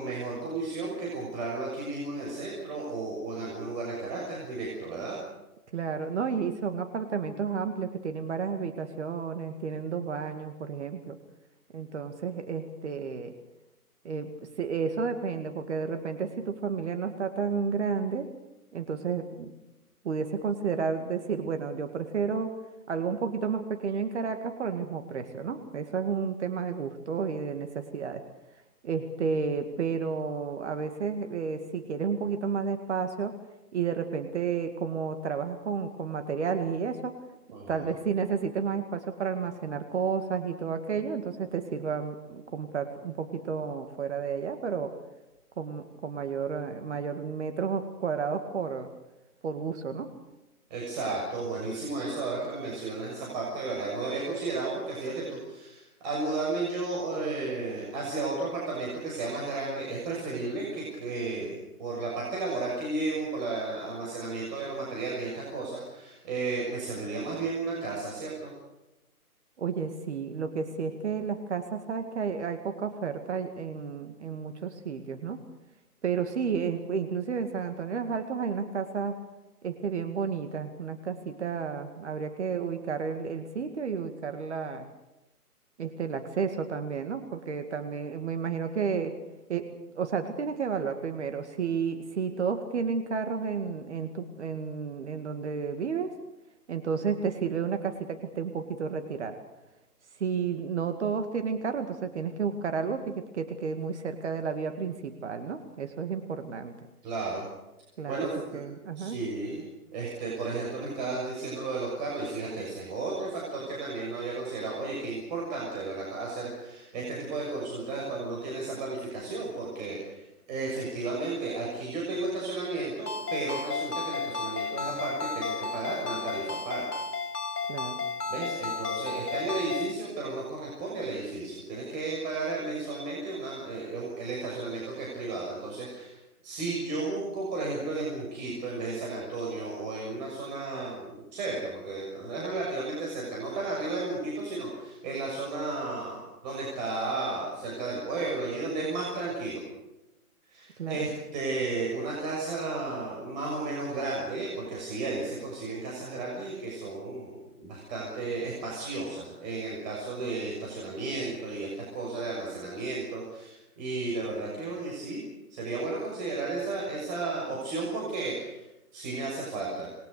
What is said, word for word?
Mejor condición que comprarlo aquí mismo en el centro o, o en algún lugar de Caracas directo, ¿verdad? Claro, no, y son apartamentos amplios que tienen varias habitaciones, tienen dos baños, por ejemplo. Entonces, este, eh, sí, eso depende, porque de repente si tu familia no está tan grande, entonces pudiese considerar decir, bueno, yo prefiero algo un poquito más pequeño en Caracas por el mismo precio, ¿no? Eso es un tema de gusto y de necesidades. Este, pero a veces eh, si quieres un poquito más de espacio y de repente como trabajas con, con materiales y eso, tal vez Ajá. si necesites más espacio para almacenar cosas y todo aquello, entonces te sirva comprar un poquito fuera de allá, pero con, con mayor, eh, mayor metros cuadrados por, por uso, ¿no? Exacto, buenísimo eso, ahora que mencionas esa parte, de verdad no lo había considerado porque fíjate tú, al mudarme yo eh, hacia otro apartamento que sea más grande, es preferible que, que por la parte laboral que llevo, por el almacenamiento de los materiales y estas cosas, eh, me serviría más bien una casa, ¿cierto? Oye, sí, lo que sí es que las casas, sabes que hay, hay poca oferta en, en muchos sitios, ¿no? Pero sí, es- inclusive en San Antonio de los Altos hay unas casas este, bien bonitas, unas casitas, habría que ubicar el, el sitio y ubicar la, este, el acceso también, ¿no? Porque también me imagino que, eh, o sea, tú tienes que evaluar primero si, si todos tienen carros en, en, tu, en, en donde vives, entonces te sirve una casita que esté un poquito retirada. Si no todos tienen carro, entonces tienes que buscar algo que, que- que te quede muy cerca de la vía principal, ¿no? Eso es importante. Claro. Bueno, Claro, porque, ajá. sí, este, por ejemplo, me estabas diciendo lo de los carros, y fíjate, ese es otro factor que también no había considerado. Oye, qué importante, de ¿verdad? Hacer este tipo de consultas cuando uno tiene esa planificación, porque eh, efectivamente aquí yo tengo estacionamiento, pero resulta que el estacionamiento es aparte y tengo que pagar una tarifa aparte. Claro. ¿Ves? Entonces, está en el edificio, pero no corresponde al edificio. Tienes que pagar mensualmente una- eh, un- el estacionamiento que es privado. Entonces, si yo busco, por ejemplo, en Quito en vez de San Antonio o en una zona cerca, porque es relativamente cerca, no tan arriba de Quito, sino en la zona donde está cerca del pueblo y donde es más tranquilo. Claro. Este, una casa más o menos grande, porque sí, ahí se consiguen casas grandes y que son bastante espaciosas en el caso de estacionamiento y estas cosas de almacenamiento. Y la verdad que oye, sí, sería bueno considerar esa, esa opción porque sí me hace falta.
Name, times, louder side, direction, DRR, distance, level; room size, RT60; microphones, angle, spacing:
voice 1, 0.0-5.2 37.5-37.9 50.7-68.5 107.0-107.4 108.1-109.6 109.9-126.8 128.3-136.2 136.4-149.6 150.5-165.2 165.5-168.6 168.9-169.9, right 3 dB, 30° right, -3 dB, 6.6 m, -33 dB
voice 2, 5.7-11.2 11.7-13.3 14.0-14.3 14.6-18.3 18.7-19.5 20.0-22.5 22.9-28.2 28.8-33.3 33.7-37.2 37.7-44.9 45.6-48.9 49.4-50.1 69.6-75.4 76.0-79.2 79.6-84.9 85.8-89.1 89.5-89.7 90.0-96.1 96.7-99.4 100.2-106.7 108.0-109.2 127.7-128.1 150.8-151.1, right 6 dB, 45° right, 7 dB, 2.2 m, -31 dB
Ringtone, 123.1-129.9, left 4 dB, 90° left, 2.6 m, -33 dB
27.0 x 21.5 x 6.8 m, 0.97 s
hypercardioid pair, 155°, 46 cm